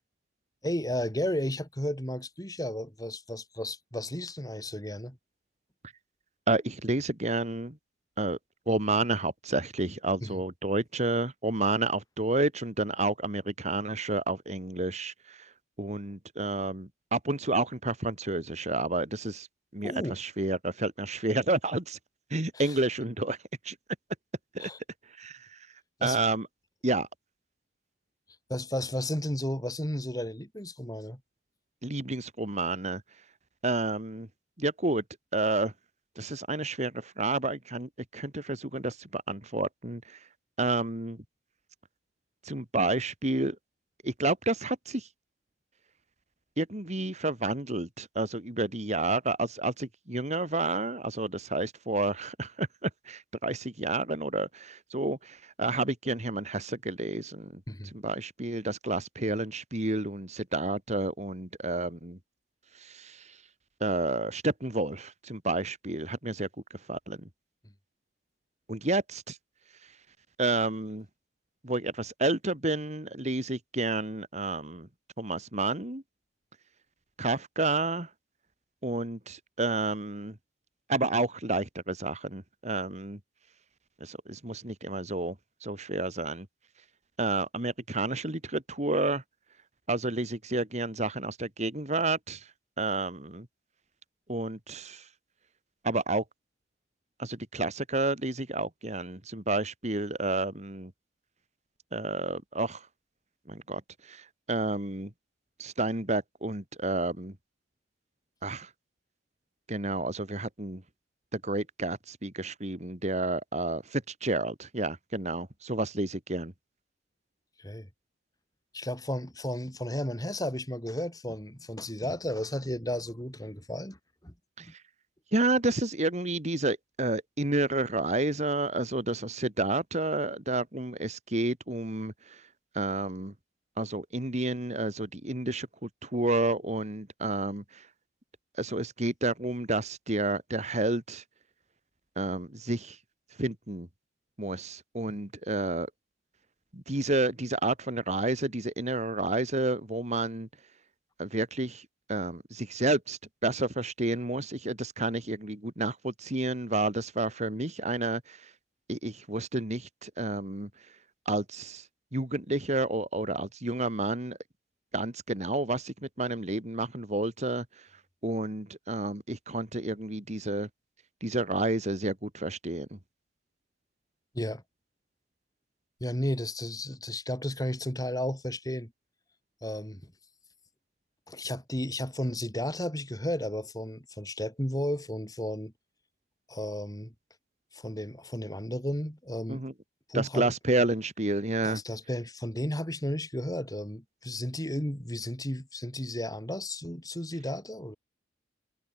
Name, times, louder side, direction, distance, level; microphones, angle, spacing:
voice 1, 0.6-5.2 10.2-10.4 19.8-20.2 22.5-22.8 24.6-24.8 26.0-26.2 28.5-31.2 57.7-57.9 117.6-117.9 118.7-124.0 124.2-124.3 124.6-124.7 174.3-174.6 176.0-178.9 179.6-180.1 181.3-185.7 186.5-187.1 187.7-189.6 190.1-190.5 191.6-197.9, left 1 dB, 20° left, 6.7 m, -33 dB
voice 2, 6.5-7.8 8.2-8.4 8.7-15.5 15.8-19.5 19.7-22.0 22.3-23.4 23.6-23.7 24.5-24.7 25.2-25.6 26.0-26.5 26.8-27.1 31.8-33.0 33.6-34.3 34.6-35.0 35.3-35.7 36.2-40.2 40.6-41.2 42.4-43.6 44.0-45.1 46.6-57.6 57.9-62.2 62.8-63.3 63.8-66.5 66.9-67.2 68.7-69.4 70.4-71.1 71.6-74.9 75.2-76.0 77.2-78.1 78.8-80.4 80.9-83.2 84.0-85.4 85.6-86.5 87.2-89.2 89.9-92.4 92.8-93.5 94.3-95.0 95.8-96.2 97.2-100.9 101.9-102.9 103.5-105.1 105.6-107.3 108.4-108.7 109.7-110.8 111.3-116.5 124.6-124.7 125.3-132.4 132.7-133.3 133.8-137.8 138.6-141.2 142.2-143.0 143.4-143.9 144.4-145.9 146.7-150.5 151.2-158.5 158.9-160.7 161.3-161.8 162.1-164.4 164.9-167.7 168.2-170.7 171.2-173.0 189.5-189.7 190.1-191.8, right 2 dB, 35° right, 2.8 m, -30 dB
head